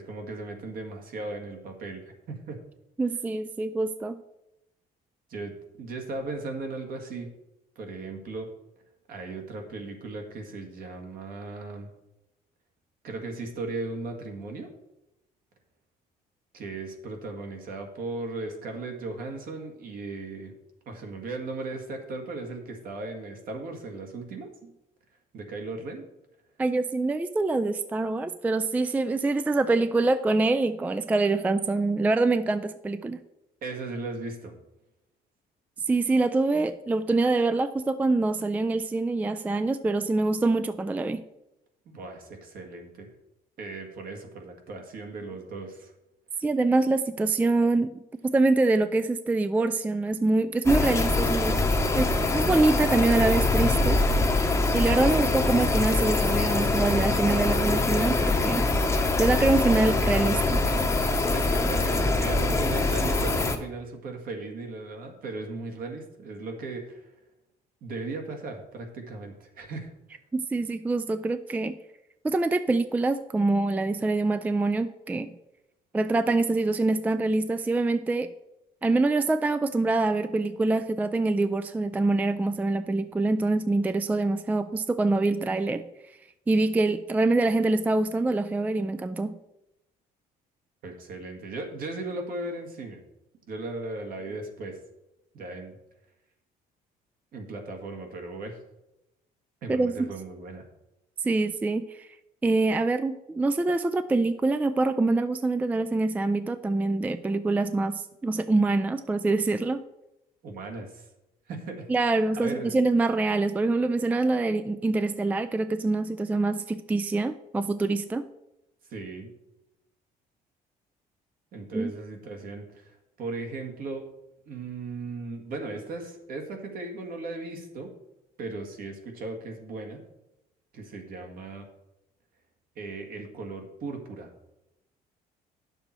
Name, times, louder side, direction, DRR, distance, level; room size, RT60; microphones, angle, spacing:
voice 1, 0.0-2.6 5.3-7.3 7.8-8.5 9.1-11.9 13.0-14.7 16.5-20.5 20.9-24.7 25.3-26.1 33.6-34.6 41.9-43.1 43.6-45.9 55.0-55.4 61.3-67.1 67.8-69.9 90.8-93.0 93.5-94.8 95.3-95.8 97.3-98.6 99.6-100.6 110.4-111.1 111.5-111.9 112.4-112.7 118.9-119.3 121.5-124.1 124.5-127.9 128.4-130.0 130.7-131.7 132.8-134.3, right 3 dB, 60° right, 4 dB, 1.8 m, -37 dB
voice 2, 3.0-4.1 26.6-33.2 35.9-41.2 46.4-47.9 48.2-51.6 51.9-54.0 54.7-58.7 59.2-60.6 70.3-71.8 72.2-75.3 75.9-78.3 78.8-85.8 86.5-89.4 99.7-100.1 101.2-102.1 102.4-109.8 111.9-118.3 121.7-121.9, right 3 dB, 10° right, 12 dB, 0.3 m, -25 dB
sound 1, 50.7-63.6, left 2 dB, 15° left, 0.9 m, -24 dB
10.0 x 6.9 x 4.4 m, 0.91 s
cardioid pair, 135°, 17 cm